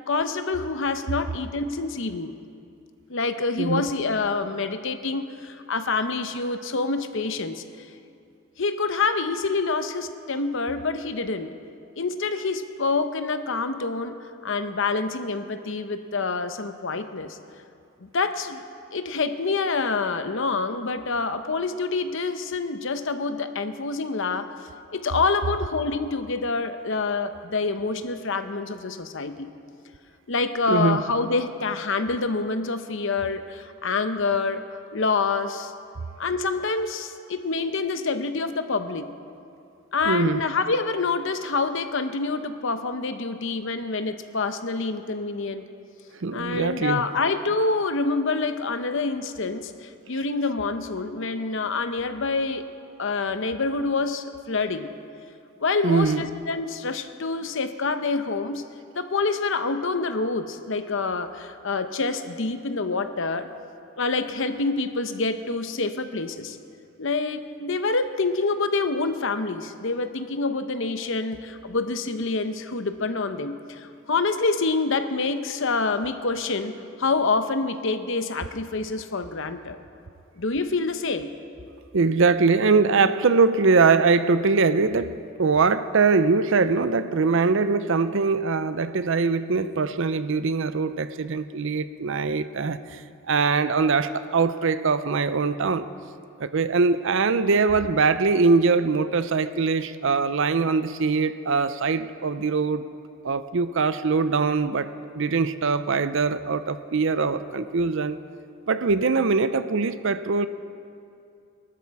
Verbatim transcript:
constable who has not eaten since evening. Like uh, he was Mhm. uh, meditating a family issue with so much patience. He could have easily lost his temper, but he didn't. Instead, he spoke in a calm tone and balancing empathy with uh, some quietness. That's it hit me uh, long, but uh, a police duty it isn't just about the enforcing law. It's all about holding together uh, the emotional fragments of the society, like uh, how they Mhm. can handle the moments of fear, anger, loss, and sometimes it maintain the stability of the public. And have you Mhm. ever noticed how they continue to perform their duty even when it's personally inconvenient? And Exactly. uh, I too remember like another instance during the monsoon when uh, our nearby uh, neighborhood was flooding. While most Mhm. residents rushed to safeguard their homes, the police were out on the roads, like uh, uh, chest deep in the water, uh, like helping people get to safer places. Like they weren't thinking about their own families; they were thinking about the nation, about the civilians who depend on them. Honestly, seeing that makes uh, me question how often we take their sacrifices for granted. Do you feel the same? Exactly, and absolutely, I, I totally agree that what uh, you said, no, that reminded me something uh, that is I witnessed personally during a road accident late night uh, and on the out- outbreak of my own town. Okay, and and there was badly injured motorcyclist uh, lying on the seat, uh, side of the road. A few cars slowed down but didn't stop either out of fear or confusion. But within a minute, a police patrol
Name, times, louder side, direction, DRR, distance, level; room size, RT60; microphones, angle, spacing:
voice 1, 0.1-2.3 3.1-7.9 8.6-11.5 12.0-14.2 14.4-17.4 18.1-18.6 18.9-24.5 24.9-29.5 30.3-34.6 34.9-35.7 36.2-39.1 39.9-45.7 46.3-52.6 53.0-54.9 55.6-58.6 58.9-63.5 64.0-66.6 67.0-79.8 80.4-81.4, left 3 dB, 60° left, 9 dB, 0.8 m, -27 dB
voice 2, 30.7-31.0 40.1-40.4 46.2-47.0 55.8-56.3 81.9-93.0 93.3-95.9 96.4-102.8 103.2-108.2 108.7-110.5, right 4 dB, 65° right, 13 dB, 0.6 m, -22 dB
22.5 x 13.0 x 4.8 m, 2.5 s
head